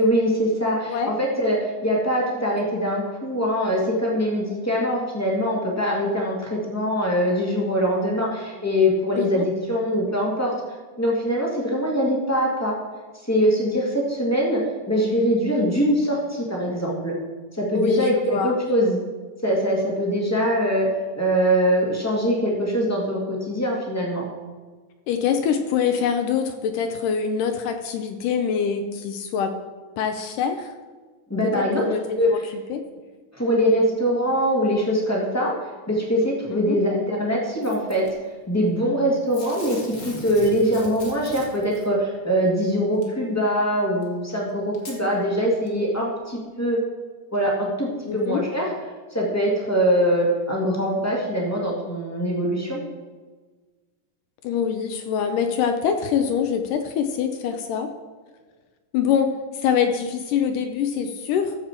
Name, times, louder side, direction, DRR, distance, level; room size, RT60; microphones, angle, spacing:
voice 1, 0.0-10.5 11.0-12.7 13.2-17.1 17.5-19.0 19.4-20.9 21.1-24.3 31.3-31.9 32.2-32.3 33.3-35.5 35.9-38.0 38.5-46.8 47.3-48.7 49.1-52.8, equal, 15° left, -3 dB, 0.5 m, -23 dB
voice 2, 9.2-9.5 17.7-18.6 25.1-29.5 30.0-30.7 31.4-32.4 32.7-32.8 36.5-36.8 48.1-48.4 54.4-57.9 58.9-59.3 59.6-61.5, left 7 dB, 75° left, 6 dB, 2.1 m, -24 dB
Packing tape duct tape / Tearing, 37.6-38.1 39.3-41.9 43.0-43.1 44.0-44.1 44.7-45.0 45.7-45.8, left 2 dB, 55° left, 0.8 m, -40 dB
14.0 x 7.3 x 4.5 m, 1.4 s
omnidirectional pair, 4.1 m